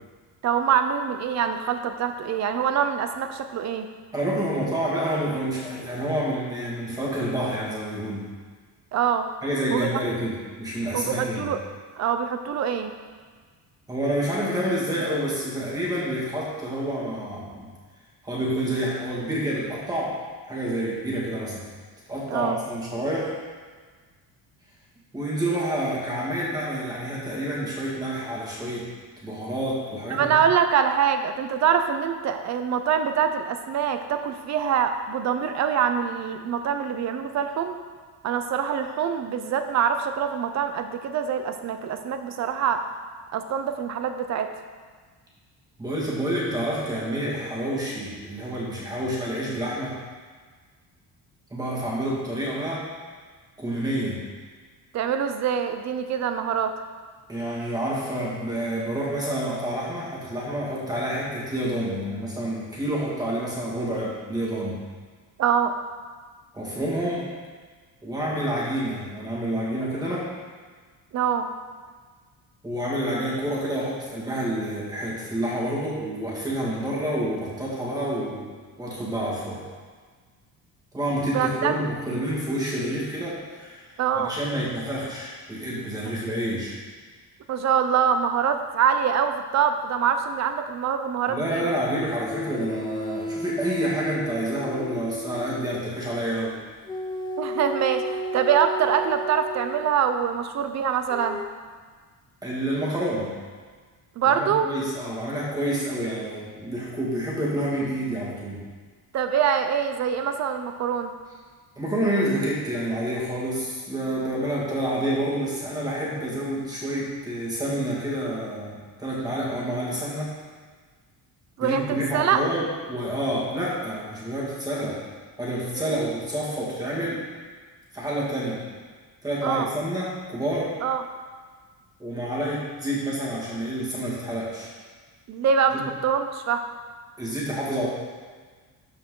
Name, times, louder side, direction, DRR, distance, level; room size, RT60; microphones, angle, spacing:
voice 1, 0.4-3.9 8.9-9.3 9.7-9.9 10.9-11.6 12.0-12.9 22.3-22.6 30.1-37.7 38.2-42.8 43.3-44.5 54.9-56.7 65.4-65.7 71.1-71.5 81.3-81.7 84.0-84.3 87.5-91.7 97.4-101.4 104.2-104.7 109.1-111.1 121.6-121.8 122.1-122.4 125.8-126.0 129.4-129.7 130.8-131.0 135.3-135.7 136.0-136.6, right 8 dB, 45° right, 8 dB, 0.7 m, -24 dB
voice 2, 4.1-8.3 9.4-11.5 13.9-17.7 18.2-21.6 22.1-23.4 25.1-28.9 29.2-30.3 45.8-50.0 51.5-52.8 53.6-54.2 57.3-64.8 66.5-67.3 68.0-70.3 72.6-78.5 78.8-79.6 80.9-86.8 91.3-96.6 102.4-103.3 104.3-108.6 111.8-120.3 121.6-125.0 125.4-127.2 127.9-128.6 129.2-130.7 132.0-134.7 137.2-137.9, right 1 dB, 10° right, -6 dB, 1.9 m, -28 dB
sound 1, 92.2-95.8 96.9-100.0 101.1-101.4, equal, 10° left, 0.5 m, -33 dB
13.5 x 4.8 x 3.8 m, 1.5 s
cardioid pair, 165°, 38 cm